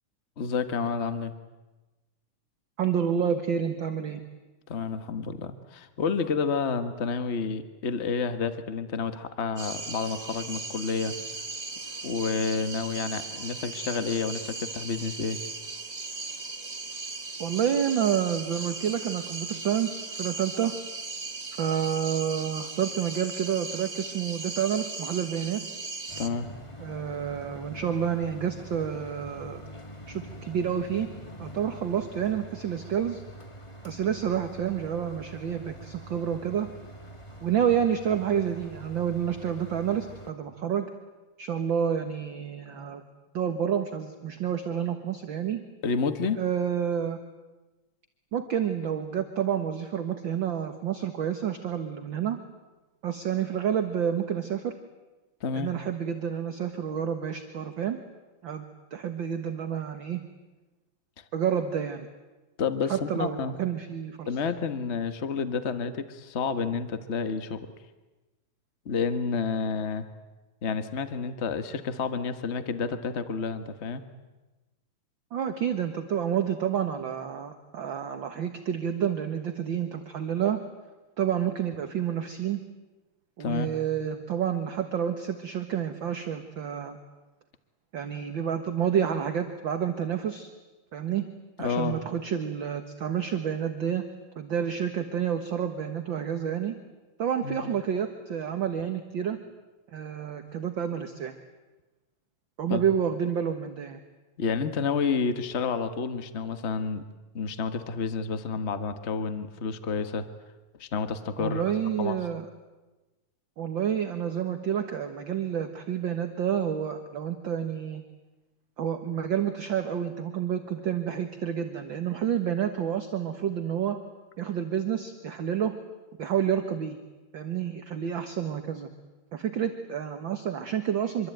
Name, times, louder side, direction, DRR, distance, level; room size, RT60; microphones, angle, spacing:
voice 1, 0.4-1.3 4.7-11.1 12.0-15.4 26.2-26.5 45.8-46.4 55.4-55.7 61.2-61.3 62.6-63.5 64.3-67.7 68.8-70.1 70.6-74.0 83.4-83.7 91.6-92.0 97.4-97.6 102.7-102.8 104.4-107.0 107.3-110.2 110.8-111.6 112.0-112.2, left 5 dB, 75° left, 10 dB, 0.6 m, -30 dB
voice 2, 2.8-4.2 17.4-20.7 21.6-25.6 26.8-29.6 30.1-31.1 31.4-33.2 33.8-36.7 37.4-40.9 41.4-43.0 43.3-45.6 46.4-47.2 48.3-52.4 53.0-54.7 55.5-58.0 58.4-58.6 58.9-60.2 61.3-62.1 62.9-64.3 75.3-80.6 81.2-82.6 83.4-87.0 87.9-90.5 90.9-91.2 91.6-94.0 94.3-96.7 97.2-99.4 99.9-101.3 102.6-104.0 111.4-112.5 113.6-118.0 118.8-124.0 124.4-125.7 126.2-127.0 127.3-128.9 129.3-131.3, right 8 dB, 50° right, 7 dB, 1.7 m, -29 dB
sound 1, 9.6-26.3, right 3 dB, 80° right, 0.3 m, -38 dB
sound 2, 26.1-40.3, equal, 10° left, 1.7 m, -45 dB
26.0 x 24.0 x 9.2 m, 1.1 s
omnidirectional pair, 3.6 m